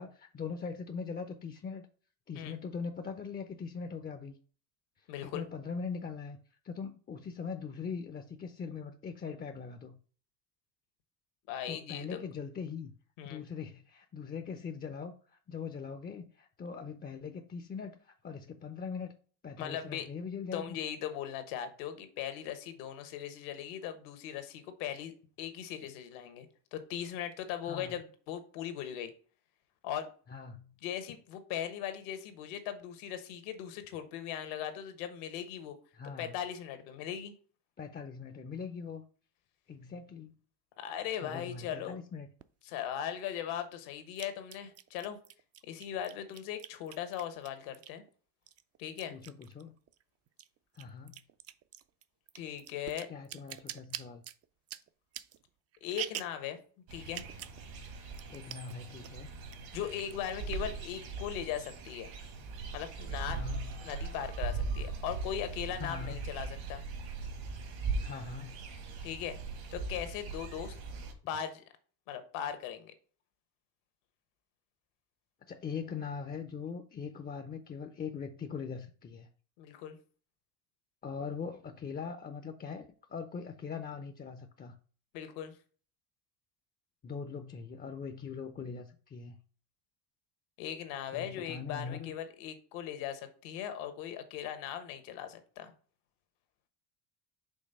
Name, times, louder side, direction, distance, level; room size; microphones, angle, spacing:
voice 1, 0.0-1.9 2.3-4.3 5.2-6.4 6.6-10.0 11.7-12.9 13.2-19.2 19.4-20.8 27.7-28.0 30.3-30.7 35.9-36.3 37.8-39.0 39.7-40.3 41.2-42.3 49.1-49.7 50.7-51.2 53.1-54.2 58.3-59.4 63.3-63.9 65.8-66.3 68.0-68.6 75.5-79.3 81.0-84.8 87.0-89.4 91.1-92.1, left 5 dB, 20° left, 0.5 m, -41 dB
voice 2, 5.1-5.5 11.5-12.3 13.2-13.4 19.6-20.1 20.5-26.5 26.7-29.1 29.8-30.1 30.8-35.8 36.2-37.3 40.8-42.0 42.6-45.2 45.7-48.0 48.8-49.1 52.3-53.1 55.8-56.6 56.9-57.2 59.7-62.1 62.7-63.4 63.8-66.8 69.0-69.4 69.7-70.8 71.3-71.6 72.1-72.9 79.6-80.0 85.1-85.6 90.6-95.7, left 10 dB, 75° left, 1.2 m, -39 dB
sound 1, 42.4-42.5 44.2-48.1 48.5-50.0 50.3-56.4 57.1-57.6 57.9-58.0 58.1-58.7 59.0-59.6 59.9-60.8, right 11 dB, 35° right, 0.4 m, -45 dB
sound 2, 56.9-71.1, right 4 dB, 75° right, 1.7 m, -40 dB
5.3 x 3.2 x 5.4 m
supercardioid pair, 85°, 46 cm